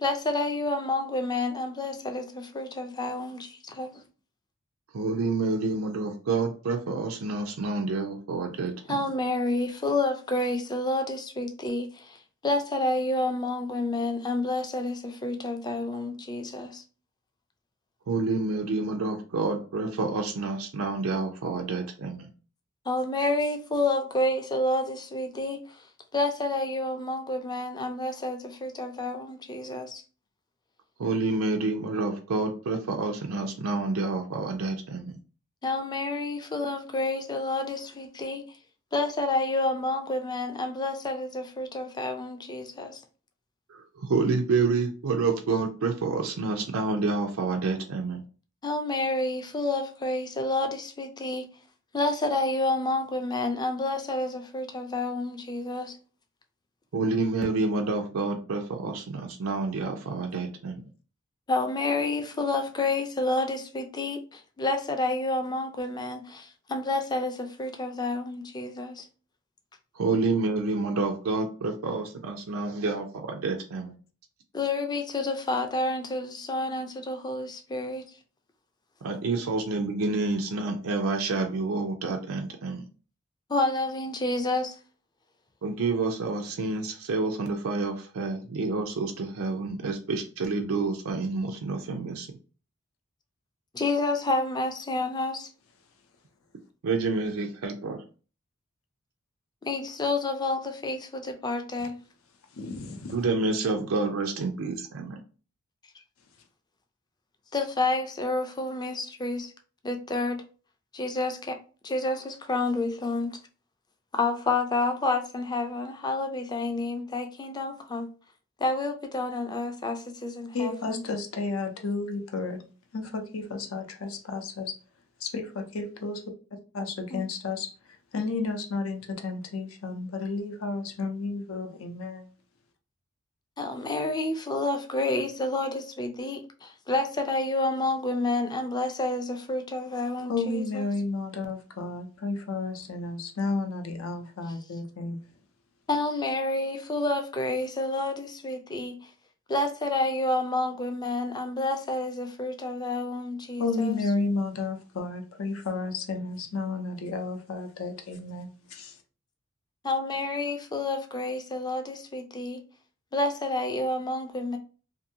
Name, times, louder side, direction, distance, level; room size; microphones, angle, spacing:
voice 1, 0.0-4.0 8.9-12.2 12.4-16.8 22.9-25.8 26.1-30.0 35.6-38.4 38.9-43.0 48.6-51.5 51.9-55.9 61.5-69.0 74.5-78.1 83.5-84.7 93.7-95.5 99.6-102.0 107.5-109.5 109.8-110.4 110.9-111.6 111.8-113.4 114.1-118.1 118.6-121.0 127.1-127.2 133.6-140.8 145.9-149.0 149.5-154.0 159.8-162.6 163.1-164.6, left 2 dB, 20° left, 0.4 m, -29 dB
voice 2, 4.9-9.1 18.1-22.3 31.0-35.2 43.7-48.2 56.9-60.8 70.0-73.9 79.0-82.8 85.6-92.3 96.8-98.0 103.1-105.2, right 3 dB, 90° right, 0.5 m, -28 dB
voice 3, 102.5-103.2 120.5-122.6 122.9-124.8 125.2-126.2 126.7-127.7 128.1-132.3 140.3-145.2 153.6-159.0, left 3 dB, 80° left, 0.5 m, -32 dB
2.6 x 2.5 x 2.6 m
head